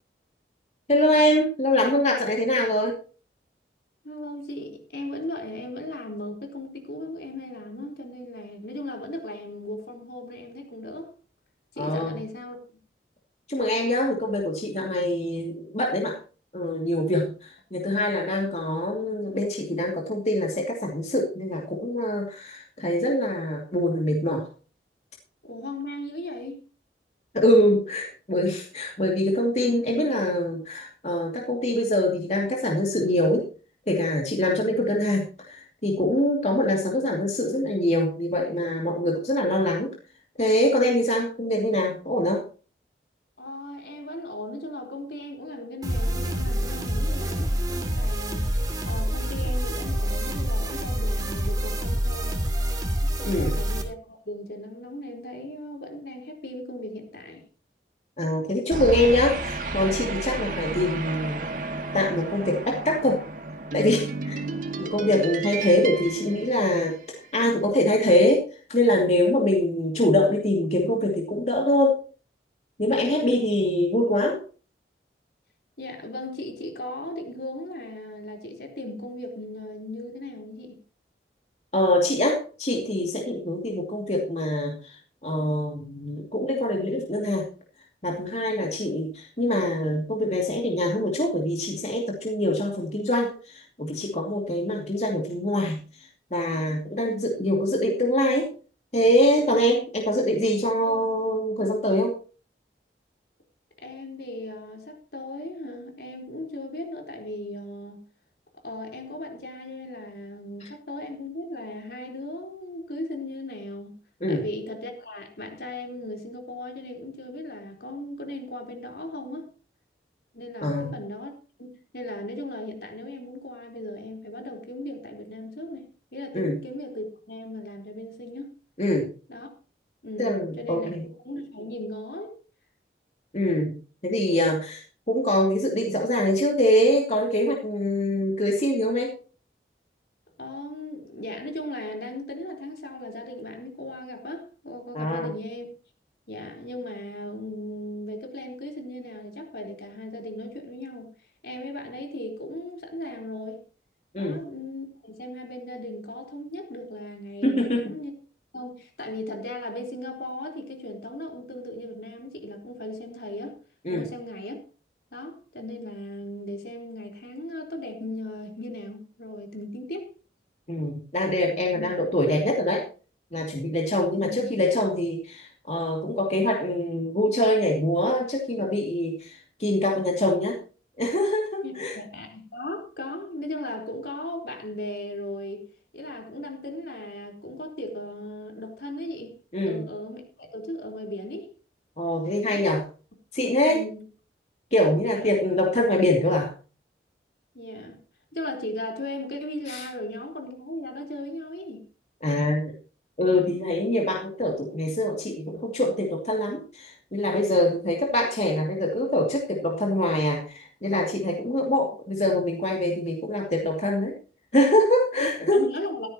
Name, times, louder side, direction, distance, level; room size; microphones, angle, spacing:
voice 1, 0.9-3.0 11.8-12.2 13.5-16.2 16.5-24.5 27.3-33.5 33.9-39.9 40.4-42.4 53.2-53.5 58.2-61.5 61.9-63.2 63.7-64.4 64.8-68.4 68.7-72.0 72.8-74.4 81.7-87.5 88.0-98.5 98.9-102.2 114.2-114.4 120.6-120.9 126.3-126.5 128.8-129.1 130.2-131.0 133.3-133.8 134.0-139.1 144.9-145.3 154.1-154.4 157.4-157.9 163.8-164.0 170.7-172.8 173.3-180.6 181.0-181.9 189.5-189.8 192.0-192.8 193.3-193.8 194.7-196.5 199.7-199.8 202.2-202.7 203.2-214.1 214.5-215.6, left 1 dB, 40° left, 2.7 m, -24 dB
voice 2, 4.0-11.1 11.7-12.6 25.4-26.6 43.4-48.5 48.8-52.4 53.0-57.5 73.1-73.5 75.8-80.8 88.6-88.7 99.4-99.6 103.8-108.0 108.6-114.0 114.3-119.5 120.3-121.3 121.6-128.5 129.3-129.5 130.0-130.9 131.2-132.4 140.4-145.7 146.3-151.1 151.4-153.6 154.2-158.1 158.5-163.5 163.9-164.6 165.1-170.1 171.7-171.9 174.1-174.5 181.6-189.4 189.6-191.5 192.4-192.6 193.6-194.0 195.0-195.4 197.5-198.0 198.3-201.8 207.8-207.9 215.2-216.1, left 1 dB, 65° left, 4.2 m, -37 dB
sound 1, 45.8-53.8, equal, 20° right, 2.7 m, -27 dB
sound 2, 58.7-67.3, right 3 dB, 50° right, 2.0 m, -32 dB
16.0 x 14.0 x 3.0 m
head